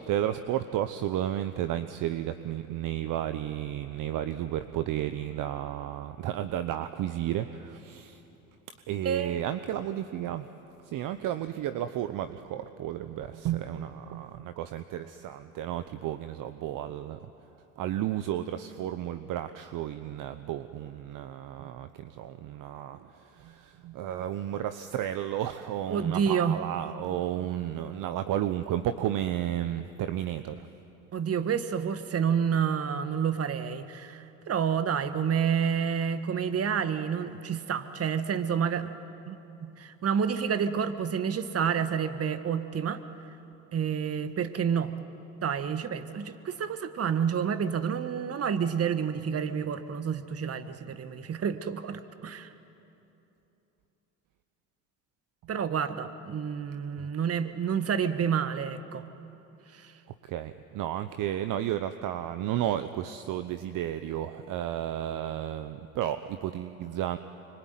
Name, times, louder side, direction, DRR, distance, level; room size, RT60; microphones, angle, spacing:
voice 1, 0.1-8.2 8.9-10.5 10.8-17.2 17.8-30.7 60.2-67.2, right 11 dB, 50° right, 10 dB, 1.0 m, -32 dB
voice 2, 9.0-9.4 25.9-26.6 31.1-38.9 39.2-43.0 43.7-44.9 45.4-52.5 55.5-59.0 59.7-59.9, right 7 dB, 35° right, 11 dB, 1.6 m, -29 dB
25.5 x 24.0 x 9.4 m, 3.0 s
hypercardioid pair, 75°, 40 cm